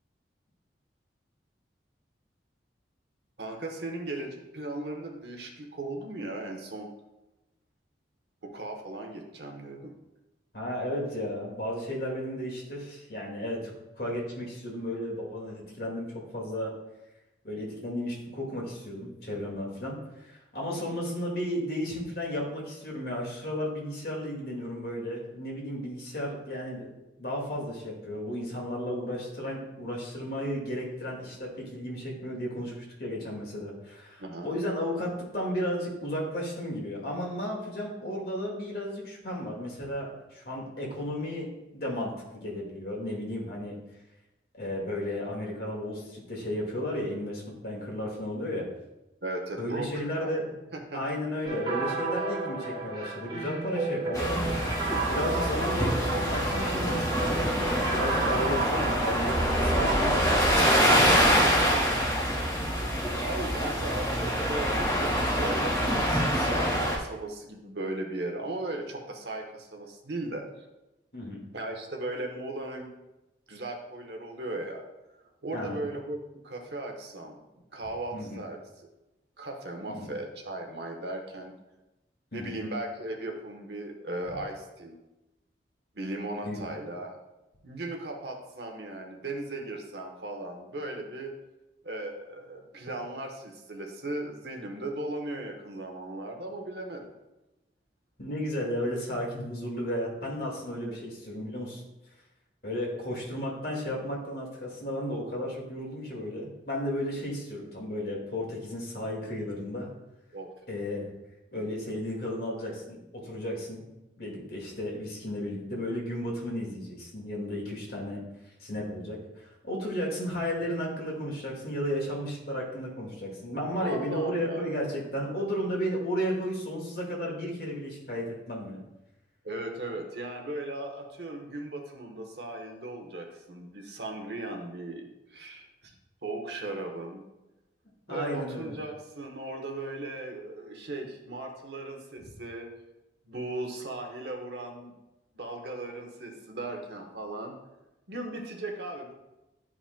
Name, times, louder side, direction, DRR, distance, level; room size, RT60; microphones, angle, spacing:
voice 1, 3.4-6.9 8.4-9.9 20.8-20.9 34.2-34.5 49.2-50.3 50.7-51.0 63.1-70.6 71.5-72.9 73.5-74.8 75.4-76.2 76.4-77.4 77.7-78.9 79.4-81.5 82.3-85.0 85.9-87.1 87.6-91.3 91.8-97.1 100.8-101.0 110.3-110.5 123.8-124.7 129.4-135.7 136.2-137.2 138.1-142.7 143.3-144.9 145.3-147.6 148.1-149.1, right 2 dB, 60° right, 3 dB, 1.0 m, -37 dB
voice 2, 10.5-16.7 17.4-26.9 27.2-32.7 33.0-43.8 44.5-48.7 49.6-50.4 50.9-54.6 55.1-60.3 60.8-61.8 71.1-71.4 75.5-75.8 78.1-78.4 79.9-80.1 82.3-82.6 86.4-86.6 98.2-101.8 102.6-109.9 110.7-111.1 111.5-113.8 114.2-118.2 118.6-128.8 138.1-138.8 142.2-142.3, equal, 55° left, -3 dB, 1.9 m, -34 dB
sound 1, 51.4-61.8, right 3 dB, 25° right, 1.3 m, -32 dB
sound 2, 54.1-67.0, equal, 20° left, 1.7 m, -26 dB
11.5 x 4.9 x 2.2 m, 0.98 s
head